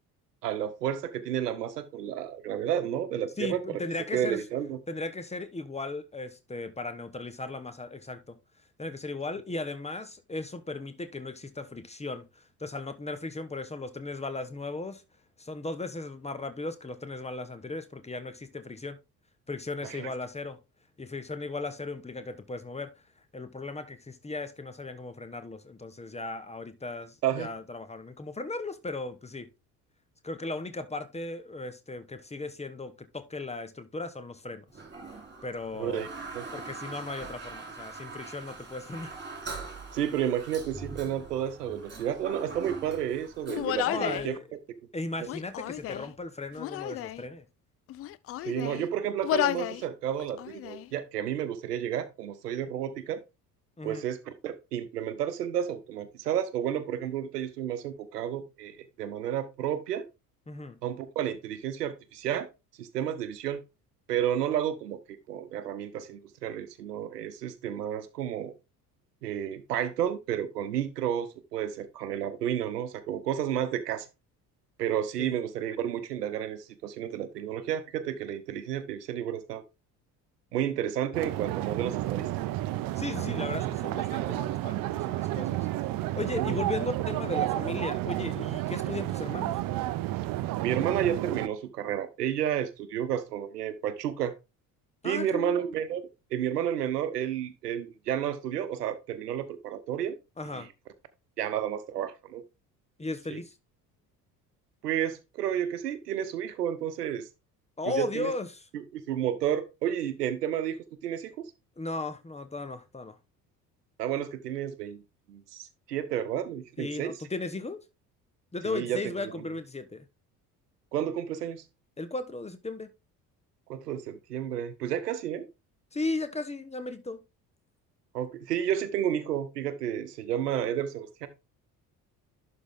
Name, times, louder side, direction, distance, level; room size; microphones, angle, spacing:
voice 1, 0.4-3.8 4.1-4.8 19.8-20.1 27.2-27.5 35.8-36.1 36.3-36.4 39.9-44.6 48.4-53.2 53.8-60.0 60.8-62.5 62.8-63.6 64.1-68.5 69.2-74.1 74.8-79.6 80.5-82.3 86.4-86.6 88.8-88.9 90.6-94.3 95.0-96.0 96.3-100.2 100.6-100.7 101.4-102.4 103.3-103.4 104.8-107.3 107.9-108.3 108.7-111.5 114.0-115.0 115.3-117.1 118.6-119.0 120.9-121.6 123.7-125.5 128.1-131.3, right 10 dB, 75° right, 1.0 m, -31 dB
voice 2, 3.4-4.4 4.9-8.4 8.8-15.0 15.4-19.0 19.5-20.6 21.0-22.9 23.3-29.5 30.2-34.6 35.4-36.1 36.5-39.1 43.8-44.5 44.9-47.4 53.8-54.0 60.5-60.8 75.2-75.3 83.0-85.9 86.1-89.6 95.0-95.7 100.4-100.7 103.0-103.5 107.8-108.6 111.8-113.2 116.8-117.8 118.5-120.1 122.0-122.9 125.9-127.2, left 2 dB, 15° left, 1.1 m, -36 dB
Toilet flush, 34.7-43.8, right 4 dB, 20° right, 3.7 m, -42 dB
Human voice, 43.5-44.3 45.2-46.1 46.6-47.2 47.9-48.9 49.2-49.8 50.2-50.9, left 15 dB, 30° left, 0.4 m, -32 dB
sound 1, 81.1-91.5, right 15 dB, 45° right, 0.7 m, -31 dB
11.5 x 3.9 x 3.7 m
figure-of-eight pair, 55°, 48 cm